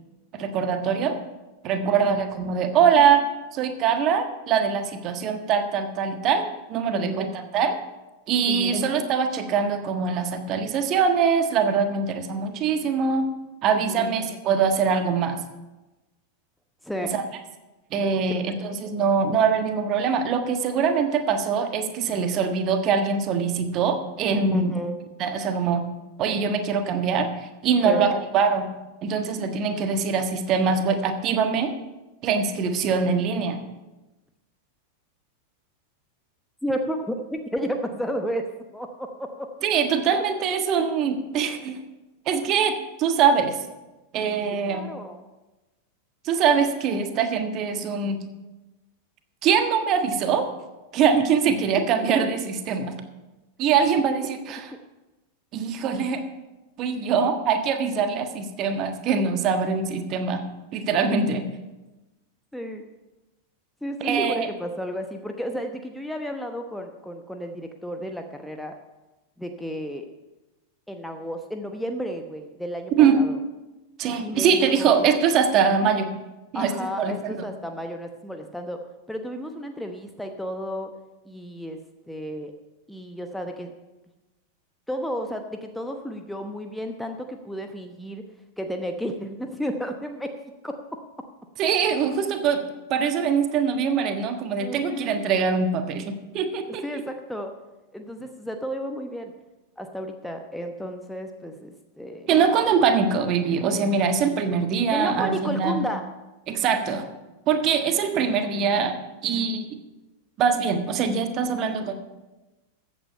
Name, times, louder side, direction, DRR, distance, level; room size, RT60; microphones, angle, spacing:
voice 1, 0.3-1.2 1.6-3.2 3.5-7.8 8.3-13.3 13.6-15.4 17.1-17.2 17.9-24.7 25.2-25.8 26.2-28.7 29.0-31.7 32.2-33.6 39.6-41.8 42.3-43.6 44.1-44.8 46.2-48.2 49.4-50.5 50.9-52.9 53.6-54.7 55.5-56.2 56.8-60.4 60.7-61.4 64.0-64.5 73.0-73.2 74.0-76.1 76.5-77.5 91.6-92.6 92.9-97.0 102.3-105.8 106.5-107.1 107.5-109.0 109.2-109.7 110.4-111.9, right 6 dB, 35° right, 7 dB, 1.4 m, -23 dB
voice 2, 1.7-2.1 6.9-7.3 8.5-8.8 13.7-14.1 16.8-17.1 24.5-25.0 27.8-28.1 36.6-38.4 38.7-39.5 44.7-45.2 62.5-62.8 63.8-68.7 69.4-70.1 70.9-73.4 74.2-75.1 76.5-78.8 79.1-80.9 81.2-81.8 82.1-82.5 82.9-83.7 84.9-88.2 88.6-90.3 90.6-90.7 94.6-95.2 96.8-97.5 97.9-99.3 99.8-102.3 104.9-106.0, equal, ahead, 4 dB, 0.9 m, -32 dB
14.5 x 8.5 x 5.5 m, 1.1 s
figure-of-eight pair, 90°, 0 cm